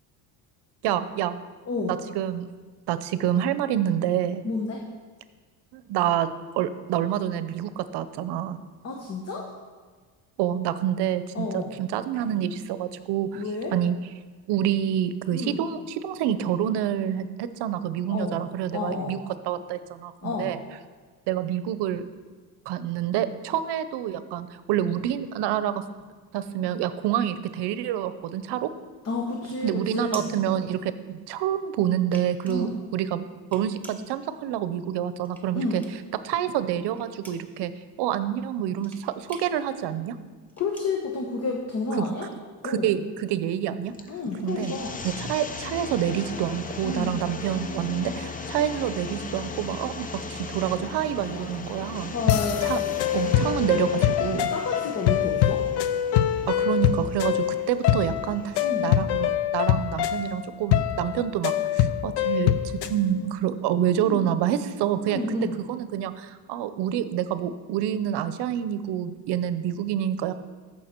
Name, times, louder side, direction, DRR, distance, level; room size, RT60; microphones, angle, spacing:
voice 1, 0.8-1.4 1.9-2.5 2.9-4.4 5.7-8.6 10.4-13.4 13.7-14.0 14.5-19.2 19.5-20.6 21.3-22.1 22.7-25.8 26.3-28.7 29.6-33.2 33.5-35.8 36.2-37.7 38.0-40.1 42.0-42.1 42.6-43.9 44.4-44.7 45.0-52.1 52.6-52.8 53.1-54.5 56.5-70.3, right 10 dB, 75° right, 13 dB, 0.7 m, -27 dB
voice 2, 4.4-4.8 8.8-9.5 11.3-11.7 13.3-13.7 15.3-15.6 18.1-18.4 18.7-19.1 20.2-20.5 29.0-30.3 32.5-32.8 35.5-35.8 40.6-42.3 42.6-42.9 44.1-45.0 46.8-47.2 52.1-53.1 54.5-55.6 58.6-58.9 64.0-64.3 65.1-65.6, left 3 dB, 40° left, 1 dB, 1.1 m, -30 dB
Latch Clicks, 30.1-31.4 31.7-36.2 36.5-42.0, right 1 dB, 5° left, 1.0 m, -47 dB
sound 1, 43.8-59.0, left 4 dB, 20° left, 0.5 m, -38 dB
sound 2, 52.3-63.0, left 11 dB, 85° left, 0.7 m, -24 dB
14.0 x 5.9 x 4.4 m, 1.5 s
cardioid pair, 145°, 41 cm